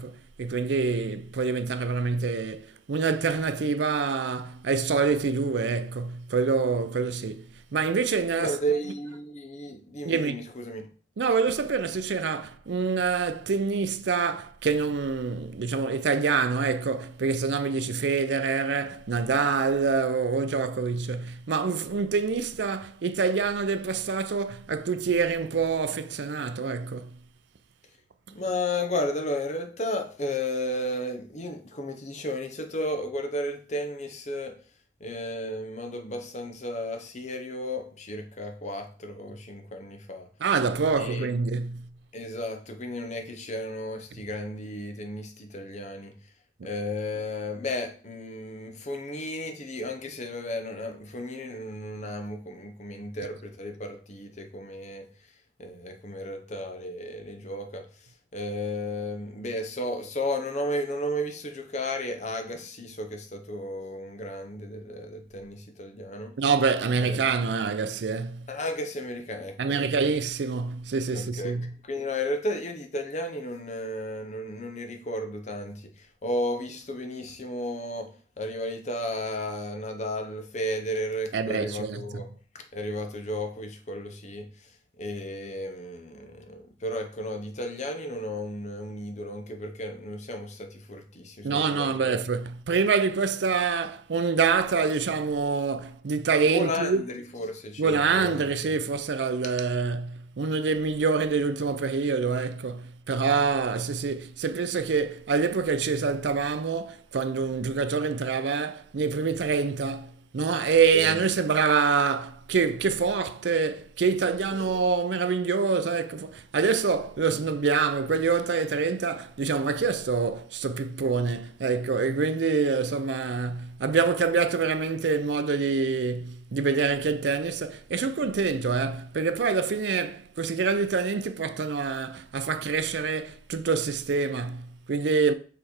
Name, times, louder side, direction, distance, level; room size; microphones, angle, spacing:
voice 1, 0.0-7.4 7.7-8.5 10.0-10.4 11.2-27.1 40.4-41.9 46.6-46.7 66.4-68.5 69.6-71.7 81.3-82.2 91.4-97.0 97.8-135.3, right 5 dB, 65° right, 0.4 m, -26 dB
voice 2, 8.4-10.9 28.3-34.6 35.0-40.3 41.0-41.3 42.1-46.1 46.6-55.1 55.6-66.4 67.0-67.2 68.5-70.1 71.1-82.3 82.5-84.7 85.0-92.2 96.4-98.7 110.9-111.2 114.5-114.6, left 1 dB, 40° left, 0.8 m, -33 dB
6.8 x 3.3 x 4.3 m
head